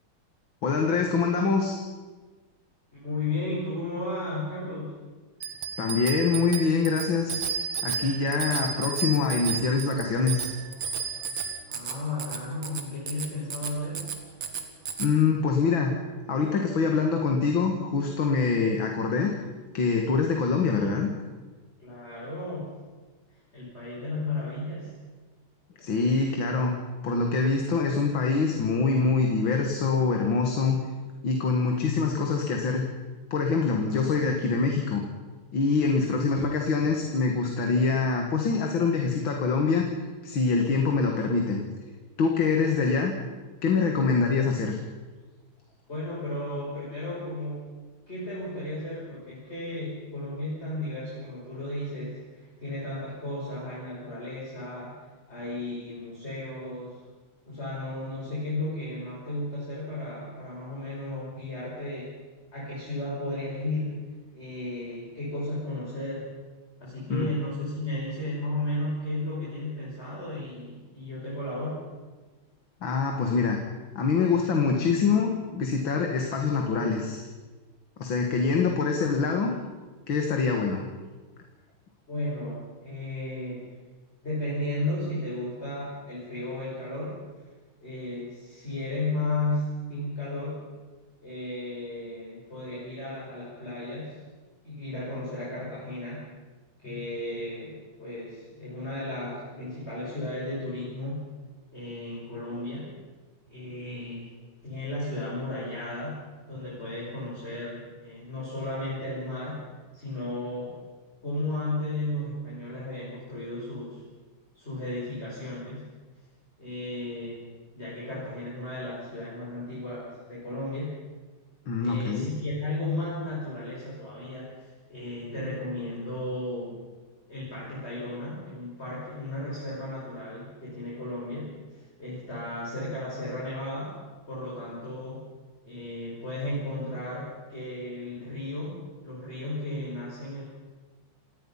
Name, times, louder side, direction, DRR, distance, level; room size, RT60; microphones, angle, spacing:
voice 1, 0.6-1.8 5.8-7.3 7.8-10.5 15.0-15.9 16.3-19.3 19.7-21.1 25.8-26.7 27.0-30.8 31.2-32.9 33.3-35.0 35.5-39.9 40.2-41.6 42.2-43.1 43.6-44.8 67.1-67.3 72.8-73.6 74.0-77.2 78.0-79.5 80.1-80.8 121.7-122.3, left 4 dB, 65° left, 2 dB, 2.6 m, -25 dB
voice 2, 2.9-5.0 11.7-14.1 20.8-20.9 21.8-22.7 23.3-24.9 36.3-36.6 45.9-47.7 48.1-55.0 55.3-57.0 57.4-62.2 62.5-64.0 64.3-66.2 66.8-71.8 78.6-78.7 82.1-83.8 84.2-87.2 87.8-90.6 91.2-94.2 94.6-96.2 96.8-101.3 101.7-102.9 103.5-104.3 104.6-106.2 106.5-109.6 109.9-110.8 111.2-114.0 114.5-115.9 116.6-117.5 117.7-121.0 121.8-126.8 127.3-134.0 134.3-135.3 135.6-140.4, left 2 dB, 30° left, -7 dB, 5.9 m, -34 dB
Bicycle bell, 5.4-15.1, right 6 dB, 70° right, 2.5 m, -33 dB
28.5 x 18.0 x 5.7 m, 1.3 s
omnidirectional pair, 2.3 m